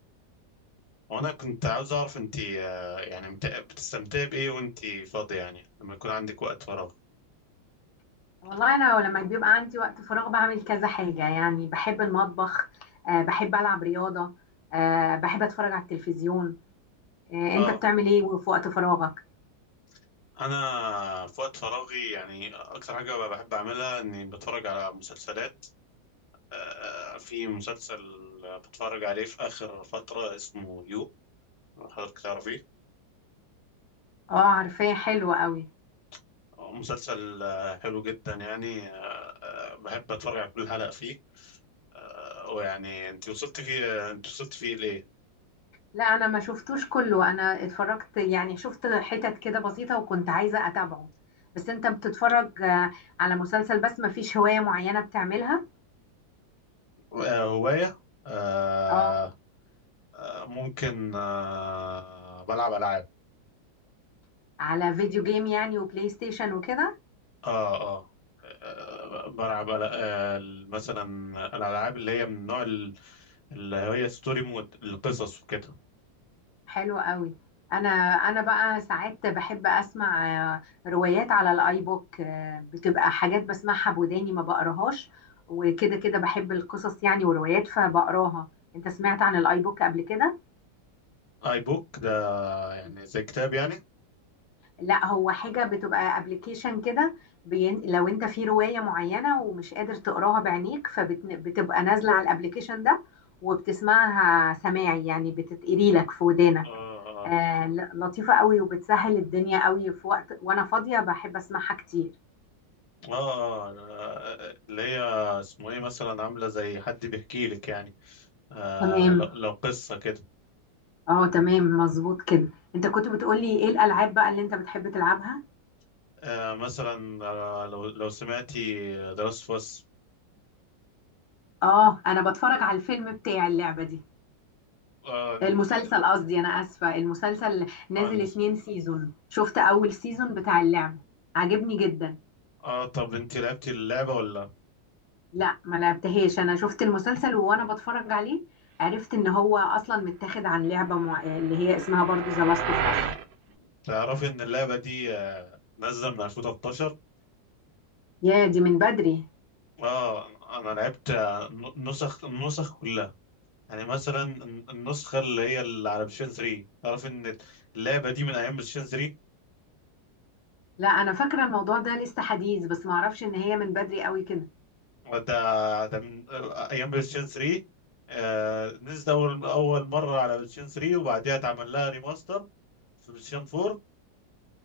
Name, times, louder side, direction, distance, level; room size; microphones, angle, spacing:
voice 1, 1.1-6.9 8.5-8.6 17.5-17.8 20.4-25.5 26.5-31.1 31.8-32.6 36.6-41.6 41.9-45.0 57.1-58.0 58.2-59.3 60.1-63.0 67.4-68.0 68.4-73.3 73.5-75.7 91.4-93.8 106.6-107.3 113.0-118.2 118.5-120.1 126.2-129.8 135.0-135.8 138.0-138.2 142.6-144.5 153.8-156.9 159.8-163.1 163.7-169.1 175.0-177.6 178.1-182.4 183.1-183.8, left 4 dB, 40° left, 0.5 m, -31 dB
voice 2, 8.4-12.7 13.0-14.3 14.7-16.5 17.3-19.1 34.3-35.6 45.9-51.1 51.7-55.6 58.9-59.1 64.6-66.9 76.7-77.3 77.7-80.6 80.8-85.0 85.5-88.4 88.8-90.3 94.8-97.1 97.5-103.0 103.4-106.7 107.2-112.1 118.8-119.2 121.1-122.5 122.7-125.4 131.6-134.0 135.4-141.0 141.3-142.2 145.3-148.4 148.8-153.0 158.2-159.2 170.8-174.5, left 7 dB, 85° left, 1.6 m, -25 dB
sound 1, 151.0-153.2, right 7 dB, 80° right, 1.3 m, -31 dB
3.5 x 2.4 x 2.3 m
omnidirectional pair, 2.0 m